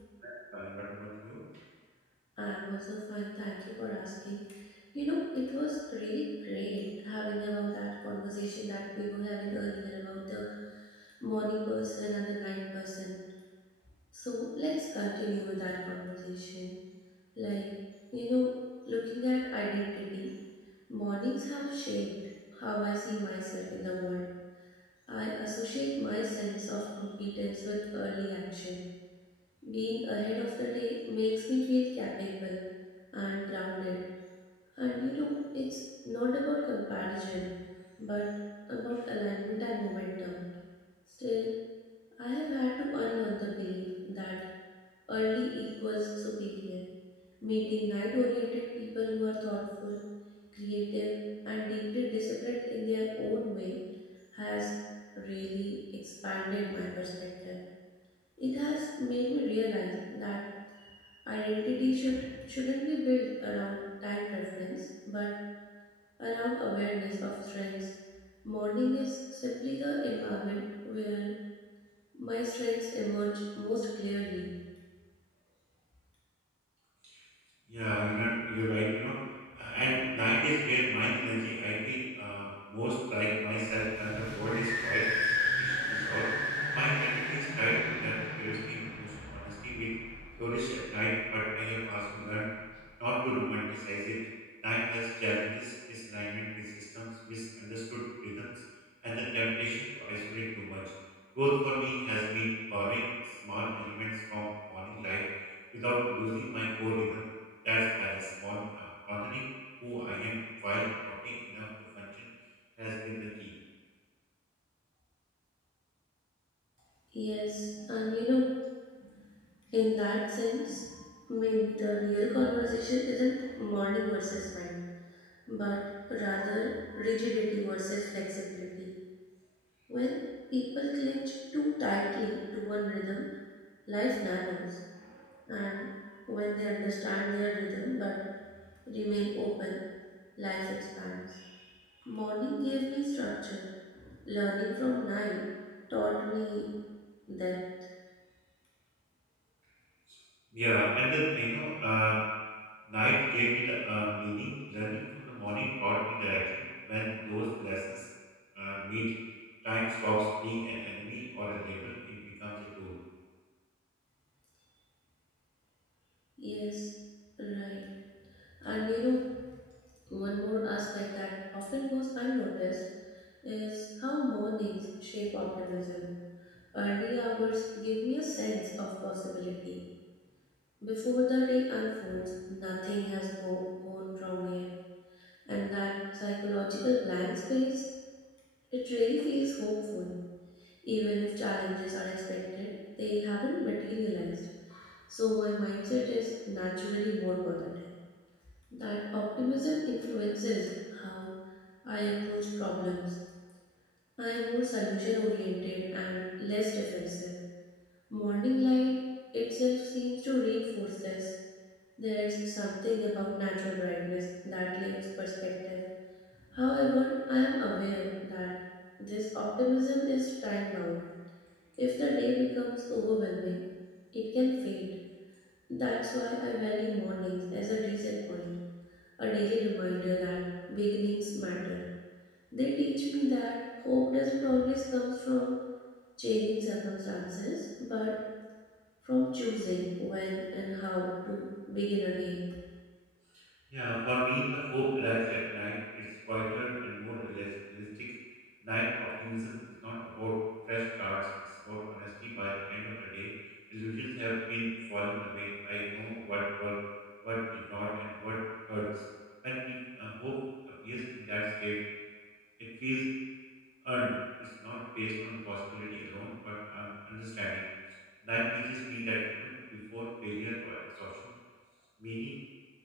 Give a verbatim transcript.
Fine, what about you? I'm also fine. Thank you for asking. You know, it was really great having about that conversation that we were having earlier about the morning person and the night person. So let's continue with that conversation. Like, you know, looking at identity, mornings have shaped how I see myself in the world. I associate my sense of competence with early action. Being ahead of the day makes me feel capable and grounded. And you know, it's not about comparison, but about alignment and momentum. Still, I have had to unlearn the belief that early equals superior. Meeting night oriented people who are thoughtful, creative, and deeply disciplined in their own way has really expanded my perspective. It has made me realize that identity should, shouldn't be built around time preference, but around awareness of strengths. Morning is simply the environment where my strengths emerge most clearly. Yeah, you know, you're right. You know, Uh, and night is where my energy I feel uh, most like myself when the world is quiet and expectation is loud. My identity is tied to depth, curiosity, emotion, honesty, which flourished at night. But I have also learned not to romanticize it. Night has challenges, misalignment with systems, misunderstood rhythms, and the temptation to isolate too much. Growth for me has been borrowing small elements from morning life without losing my core rhythm. That's balance. Mon- uh, honoring who I am while adopting enough to function has been the key. Yes, and you know, in that sense, maybe the real conversation isn't morning versus night, but rather rigidity versus flexibility. When people cling too tightly to one rhythm, life narrows, and when they understand their rhythm but remain open, life expands. Morning gave me structure. Learning from night taught me depth. Yeah, and then you know, uh, night gave me the uh, meaning. Learning from the morning taught me direction. When those lessons uh, meet, time stops being an enemy or a label. It becomes a tool. Yes, right. And you know, one more aspect that often goes unnoticed is how mornings shape optimism. Early hours give me a sense of possibility. Before the day unfolds, nothing has go- gone wrong yet. And that psychological blank space, it really feels hopeful. Even if challenges are expected, they haven't materialized. So my mindset is naturally more positive. That optimism influences how I approach problems. I am more solution oriented and less defensive. Morning light itself seems to reinforce this. There's something about natural brightness that lifts perspective. However, I am aware that this optimism is time bound. If the day becomes overwhelming, it can fade. That's why I value mornings as a reset point, a daily reminder that beginnings matter. They teach me that hope doesn't always come from changing circumstances, but from choosing when and how to begin again. Yeah, for me, the hope arrives at night. It's quieter and more realis- realistic. Night optimism is not about fresh starts, it's about honesty by the end of the day. Illusions have been falling away. I know what worked, what did not, and what hurts. When pe- uh, hope appears in that state, it feels earned. It's not based on possibility alone, but on understanding. Night teaches me that even before failure or exhaustion, meaning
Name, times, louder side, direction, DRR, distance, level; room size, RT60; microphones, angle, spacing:
voice 1, 0.2-1.5 31.3-31.4 77.1-77.2 77.7-85.3 85.6-86.3 86.7-89.9 90.4-92.5 93.0-94.2 94.6-98.5 99.0-100.8 101.3-103.1 103.4-105.2 105.7-107.2 107.6-109.5 109.8-112.3 112.8-113.5 135.0-135.4 141.4-141.7 150.5-152.3 152.9-158.0 158.5-159.1 159.6-162.9 243.3-243.4 243.7-248.1 248.6-250.4 250.7-251.3 251.6-253.3 253.7-256.8 257.2-258.4 258.7-259.0 259.4-260.4 260.8-261.8 262.6-263.1 263.8-267.6 268.2-271.3 272.0-272.4, right 1 dB, 40° right, -8 dB, 0.9 m, -34 dB
voice 2, 2.4-4.4 4.7-10.6 10.9-13.2 14.1-16.8 17.4-17.7 18.1-18.5 18.9-20.3 20.9-22.2 22.5-24.3 25.1-28.9 29.6-32.6 33.1-34.0 34.8-37.5 38.0-38.3 38.7-40.4 41.2-41.5 42.2-44.4 45.1-46.9 47.4-50.0 50.5-51.2 51.4-53.8 54.3-54.7 55.2-57.6 58.4-60.4 61.3-65.4 66.2-67.9 68.4-71.3 72.2-74.5 117.1-118.5 119.0-119.2 119.7-124.8 125.5-125.8 126.1-128.9 129.9-130.2 130.5-133.3 133.9-134.8 135.5-135.9 136.2-138.2 138.9-139.8 140.4-141.4 142.1-143.7 144.0-145.4 145.9-146.7 147.3-147.6 166.4-166.9 167.4-167.9 168.4-169.3 170.1-172.8 173.4-176.1 176.7-179.8 180.8-184.7 185.2-187.8 188.7-190.2 190.8-194.4 194.7-198.0 198.7-201.3 201.8-203.1 204.2-207.4 208.1-209.0 209.3-211.3 212.0-215.8 216.5-218.5 219.0-221.0 221.8-223.6 224.1-225.0 225.7-228.5 229.2-231.9 232.5-235.6 236.2-238.1 239.0-242.4, left 1 dB, 25° left, -6 dB, 0.5 m, -33 dB
Car - Start fast in underground parking, 83.7-91.0, left 1 dB, 70° left, 0.8 m, -35 dB
3.2 x 2.4 x 2.7 m, 1.5 s
head